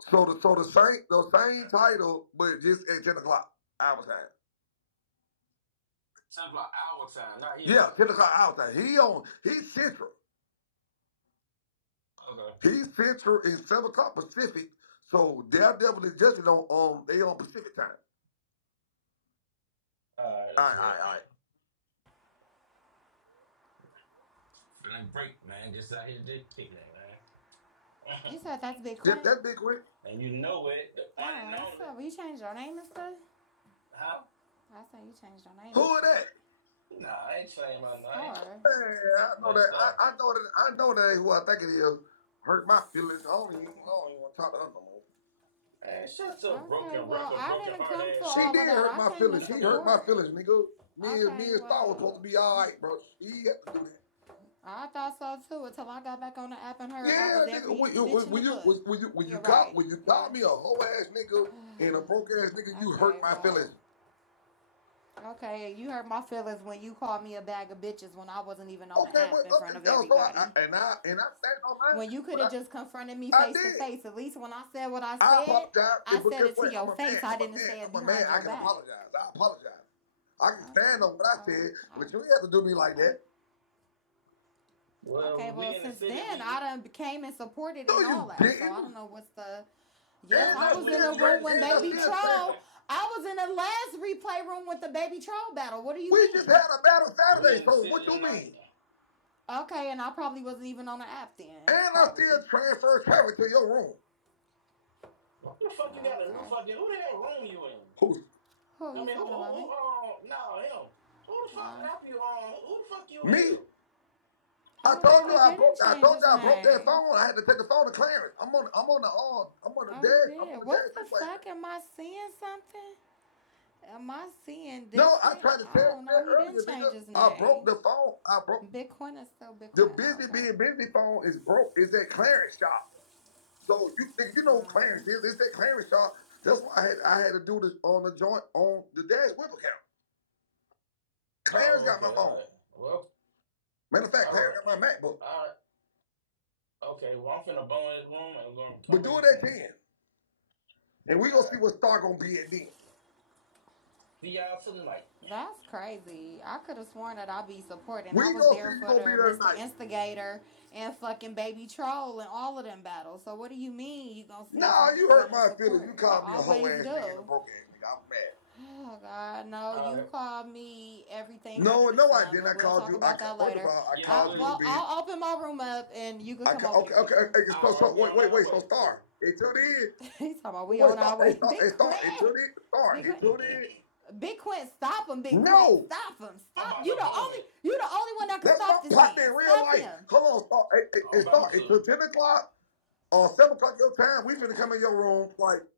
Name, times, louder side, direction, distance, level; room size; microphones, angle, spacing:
voice 1, 0.0-3.4 3.8-4.3 7.7-10.1 12.6-14.6 15.1-18.0 20.6-21.2 29.0-29.8 35.7-36.3 38.6-42.0 42.4-45.0 48.3-50.7 51.0-53.8 57.0-61.4 61.8-63.7 68.9-72.0 72.4-72.5 73.3-73.8 75.2-77.2 77.6-79.8 80.4-83.2 87.9-88.9 90.3-92.4 96.1-98.4 101.7-103.9 108.0-108.2 113.2-113.6 114.8-121.3 124.9-128.6 129.7-132.8 133.7-139.8 141.5-142.4 143.9-145.1 148.9-149.7 151.1-152.7 158.1-159.6 164.5-166.9 167.3-168.3 171.6-174.8 176.5-179.0 179.2-179.9 180.8-182.5 182.7-183.7 185.3-185.8 188.4-189.8 190.1-192.4 193.1-195.6, left 7 dB, 70° left, 0.3 m, -24 dB
voice 2, 6.3-7.9 12.2-12.6 20.2-21.2 24.8-27.2 28.0-28.4 30.0-31.9 33.9-34.2 36.9-38.4 39.4-39.9 45.8-48.5 49.4-49.7 85.0-86.6 90.3-92.6 97.3-98.7 105.6-107.9 108.9-110.9 111.3-113.6 115.0-115.4 141.5-142.4 142.7-143.0 144.2-144.8 145.2-145.5 146.8-149.5 151.3-151.5 154.2-155.4 169.7-170.1 173.9-174.5 177.5-179.0 183.0-183.8 186.6-187.4 191.0-191.8, right 5 dB, 70° right, 0.4 m, -35 dB
voice 3, 28.3-29.3 31.2-33.3 33.7-33.8 34.7-35.8 36.0-36.1 38.1-38.6 43.5-43.9 46.5-50.1 51.0-52.2 52.5-53.0 53.3-53.4 53.7-53.8 54.3-58.8 59.2-59.7 60.1-60.3 60.7-61.0 61.4-62.3 62.7-63.7 65.0-70.5 71.9-75.7 76.1-78.8 80.6-81.1 81.3-82.1 83.0-83.1 85.2-89.7 90.2-96.4 99.5-102.3 105.0-105.2 105.9-106.5 108.7-109.7 111.5-111.9 114.8-117.0 119.9-123.0 123.8-127.7 128.6-130.5 133.3-133.7 134.5-135.0 152.6-153.0 155.2-165.4 165.7-167.3 168.3-173.7 174.1-177.3 180.0-182.3 182.9-183.2 184.0-189.1 189.5-190.0 191.4-191.5 194.5-194.7, right 1 dB, 5° right, 0.5 m, -38 dB
5.4 x 2.3 x 2.9 m
figure-of-eight pair, 90°, 0 cm